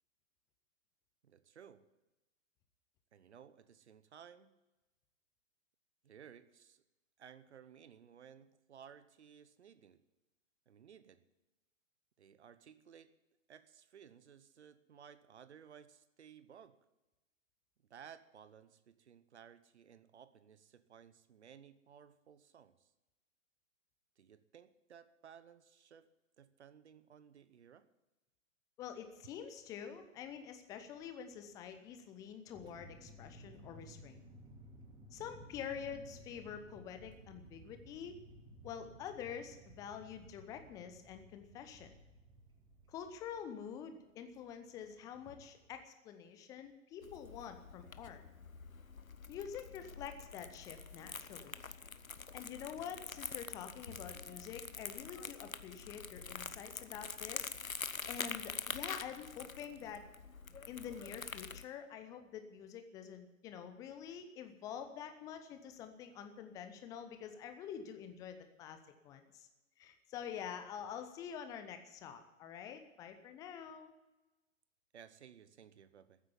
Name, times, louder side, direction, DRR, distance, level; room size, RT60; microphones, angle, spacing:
voice 1, 1.2-1.9 3.1-4.6 6.0-6.8 7.2-10.0 10.7-11.2 12.2-13.2 13.5-16.8 17.8-22.9 24.2-26.1 26.4-27.9 53.9-54.0 58.2-58.4 74.9-76.2, right 8 dB, 55° right, 15 dB, 1.0 m, -58 dB
voice 2, 28.8-34.2 35.1-38.2 38.6-42.0 42.9-48.2 49.3-51.6 52.3-57.5 58.1-60.0 60.7-68.8 69.0-69.5 69.8-73.9, left 8 dB, 10° left, 8 dB, 0.5 m, -47 dB
sound 1, 32.5-45.9, right 1 dB, 10° right, 1.5 m, -57 dB
Crumpling crinkling, 47.0-61.6, left 5 dB, 85° left, 0.9 m, -46 dB
14.5 x 8.4 x 9.7 m, 1.1 s
figure-of-eight pair, 120°, 40 cm